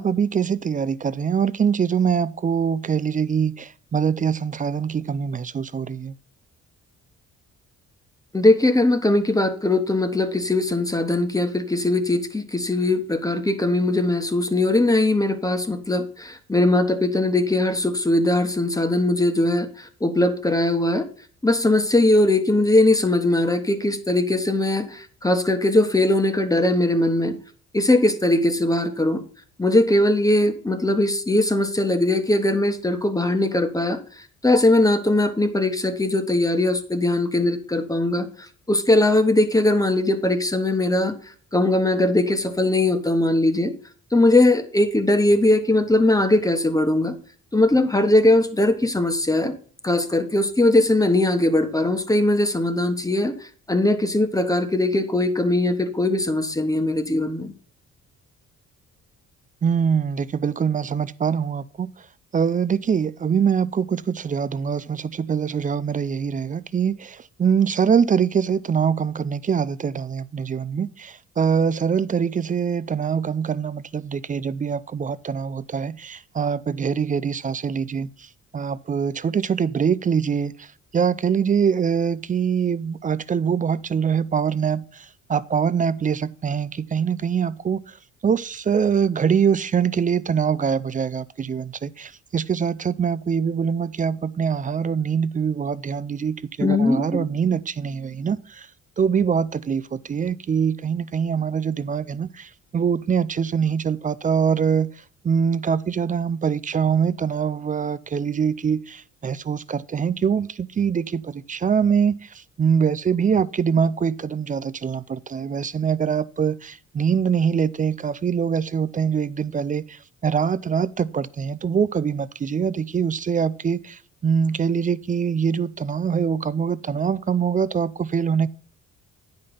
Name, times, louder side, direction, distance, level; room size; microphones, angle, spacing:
voice 1, 0.0-6.1 59.6-61.9 62.3-80.7 80.9-87.9 88.2-98.7 99.0-104.9 105.2-128.5, right 7 dB, 25° right, 0.4 m, -23 dB
voice 2, 8.3-21.1 21.4-27.4 27.7-29.2 29.6-34.0 34.4-38.3 38.7-41.1 41.5-43.7 44.1-47.1 47.5-49.5 49.8-53.3 53.7-57.5 96.6-97.2, left 2 dB, 10° left, 1.2 m, -20 dB
9.5 x 5.2 x 5.5 m
cardioid pair, 90°, 30 cm